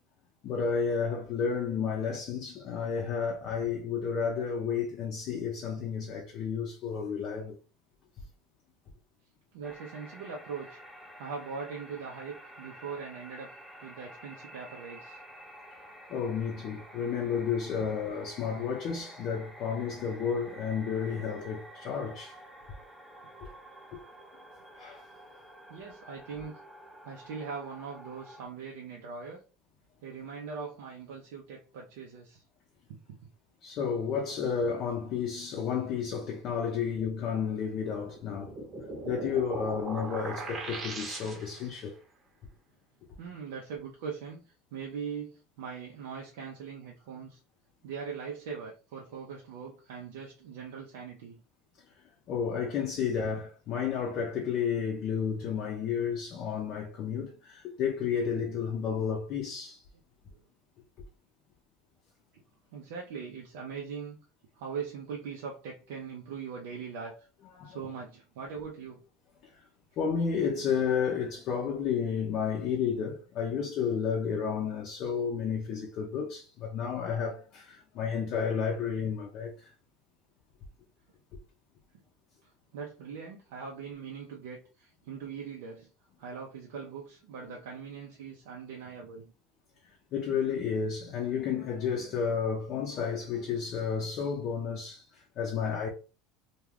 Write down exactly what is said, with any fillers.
But I uh, have learned my lessons. I ha- I would rather wait and see if something is actually useful or reliable. That's a sensible approach. I have bought into the hype before and ended up with the expensive paperweights. Oh, me too. Remember those uh, smartwatches that promised the world and barely held a charge? Yes, I think I still have one of those somewhere in a drawer, a reminder of my impulsive tech purchases. So, what's uh, on piece one piece of technology you can't live without now that you uh, never expected to be so essential? Hmm, that's a good question. Maybe my noise cancelling headphones. They are a lifesaver for focused work and just general sanity. Oh, I can see that. Mine are practically glued to my ears on my commute. They create a little bubble of peace. Exactly, it's amazing how a simple piece of tech can improve your daily life so much. What about you? For me, it's uh, it's probably my e-reader. I used to lug around uh, so many physical books, but now I have my entire library in my bag. That's brilliant. I have been meaning to get into e readers. I love physical books, but the convenience is undeniable. It really is, and you can adjust the font size, which is uh, so bonus as my eye.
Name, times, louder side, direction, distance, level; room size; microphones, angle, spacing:
voice 1, 0.4-7.6 16.1-22.4 23.4-23.5 23.9-24.0 24.8-25.0 33.6-38.5 39.0-42.0 52.3-59.8 67.6-67.8 69.4-69.6 70.0-79.7 90.1-95.9, left 6 dB, 55° left, 0.5 m, -31 dB
voice 2, 9.5-10.8 11.2-13.5 13.8-15.2 25.7-26.6 27.0-29.4 30.0-32.4 32.9-33.2 43.2-44.4 44.7-47.4 47.8-51.4 62.7-64.2 64.6-67.3 67.6-69.0 82.7-85.9 86.2-89.3, right 6 dB, 75° right, 0.5 m, -41 dB
sound 1, 9.6-28.5, right 1 dB, ahead, 0.6 m, -50 dB
sound 2, 38.1-41.7, right 2 dB, 35° right, 0.9 m, -39 dB
2.3 x 2.2 x 3.2 m
hypercardioid pair, 90°, 0 cm